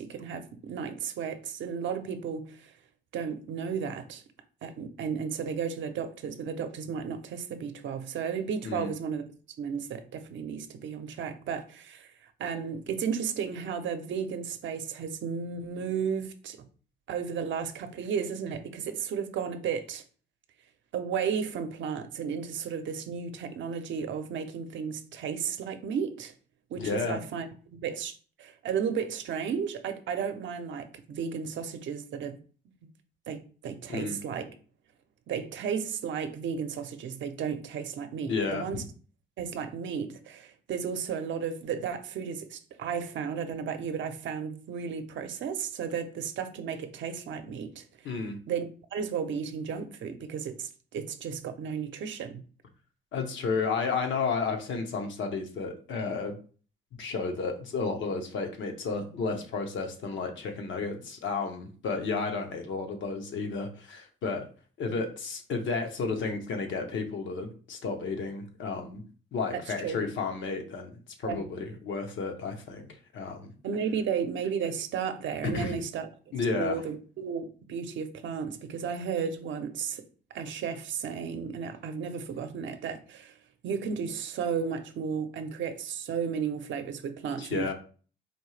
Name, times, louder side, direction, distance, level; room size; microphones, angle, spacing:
voice 1, 0.0-2.7 3.1-4.2 4.6-9.2 9.6-16.6 17.1-20.0 20.9-26.3 26.7-32.4 33.3-34.5 35.3-38.9 39.4-47.8 48.5-52.4 69.8-70.0 71.2-71.4 73.6-80.0 80.3-83.4 83.6-87.7, right 7 dB, 70° right, 0.7 m, -34 dB
voice 2, 26.8-27.2 33.9-34.2 38.3-38.8 48.0-48.4 53.1-56.4 57.0-64.5 64.8-69.0 69.3-73.5 75.5-75.7 76.3-76.8 87.4-87.7, left 4 dB, 75° left, 0.9 m, -32 dB
4.4 x 2.7 x 3.2 m
cardioid pair, 90°, 20 cm